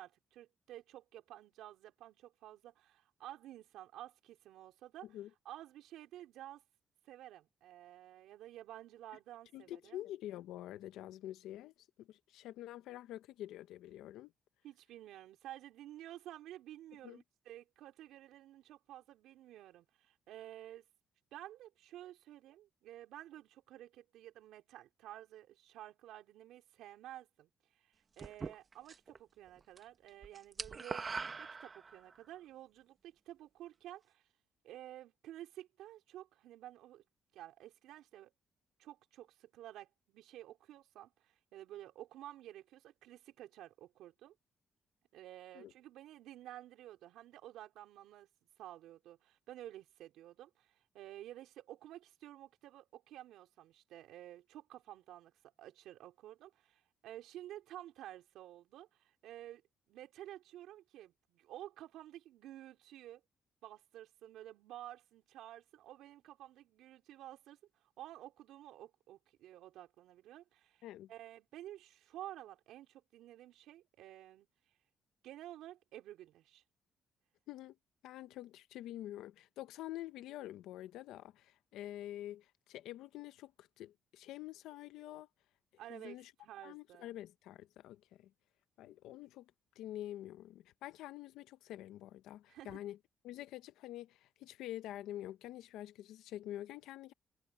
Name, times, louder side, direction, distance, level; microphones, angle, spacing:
voice 1, 0.0-5.2 5.4-6.6 7.0-10.0 14.6-20.8 21.3-27.5 27.8-34.2 34.6-37.0 37.3-38.3 38.8-44.3 45.1-48.3 48.6-55.3 55.6-59.6 59.9-63.2 63.6-74.5 75.2-76.6 85.8-87.1 92.5-92.8, right 13 dB, 85° right, 4.6 m, -52 dB
voice 2, 9.5-14.3 17.0-17.2 45.5-45.7 70.8-71.1 77.5-77.7 78.0-85.3 85.9-86.3 86.6-88.3 88.8-89.5 89.8-93.0 93.2-97.1, left 13 dB, 90° left, 0.9 m, -47 dB
sound 1, 28.2-29.2 29.5-29.8 30.1-32.2, right 4 dB, 35° right, 1.6 m, -42 dB
cardioid pair, 90°, 0 cm